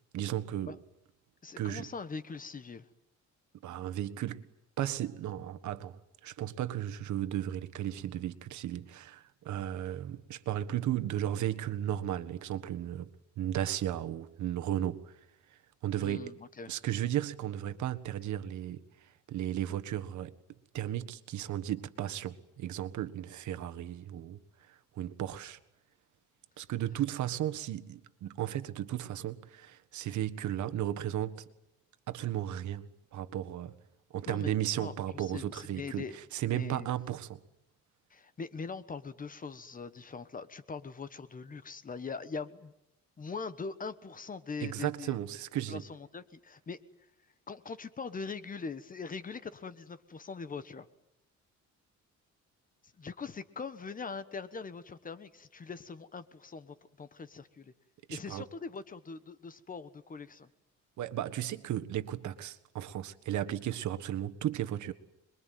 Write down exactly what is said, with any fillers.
Disons que, Bah, c'est- que comment je, ça un véhicule civil? bah, un véhicule pas si- non, attends, je pense pas que je, je devrais les qualifier de véhicules civils. Euh, je parlais plutôt de genre véhicule normal, exemple une, une Dacia ou une Renault. On devrait, Hmm, ok. ce que je veux dire, c'est qu'on ne devrait pas interdire les, les, les voitures euh, thermiques qui sont dites passion. Exemple, une Ferrari ou, ou une Porsche. Parce que de toute façon, si, en fait, de toute façon, ces véhicules-là ne représentent absolument rien par rapport, euh, en Non, termes mais d'émissions non, par je rapport aux sais, je autres sais. Mais, véhicules. les- C'est même pas mais, un pour cent. mais, mais là, on parle de deux choses euh, différentes. Là, tu parles de voitures de luxe. Là, il y a, il y a moins de un pour cent des, des, des- Exactement, de c'est la ce que je dis. population mondiale qui. Mais quand, quand tu parles de réguler, c'est réguler quatre-vingt-dix-neuf pour cent des voitures. Du coup, c'est comme venir à interdire les voitures thermiques si tu laisses seulement un pour cent d'entre d'entre elles circuler. Et Et je c'est parle. surtout des voitures de, de- de sport ou de collection. Ouais, bah, tu sais que l'écotaxe en France, elle est appliquée sur absolument toutes les voitures.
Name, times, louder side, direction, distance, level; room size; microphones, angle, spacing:
voice 1, 0.1-0.8 1.6-1.9 3.6-4.5 4.8-13.1 13.4-15.0 15.8-16.3 16.7-20.3 20.7-24.4 24.7-25.6 26.6-31.4 32.1-33.7 34.1-37.4 44.6-45.8 58.1-58.4 61.0-64.9, right 11 dB, 75° right, 1.6 m, -35 dB
voice 2, 1.4-2.9 16.0-16.8 34.3-36.1 36.5-36.9 38.1-42.7 43.2-45.2 45.7-46.8 47.5-50.9 53.0-57.7 58.1-60.5, left 5 dB, 25° left, 1.3 m, -42 dB
26.5 x 22.5 x 9.4 m
cardioid pair, 140°, 30 cm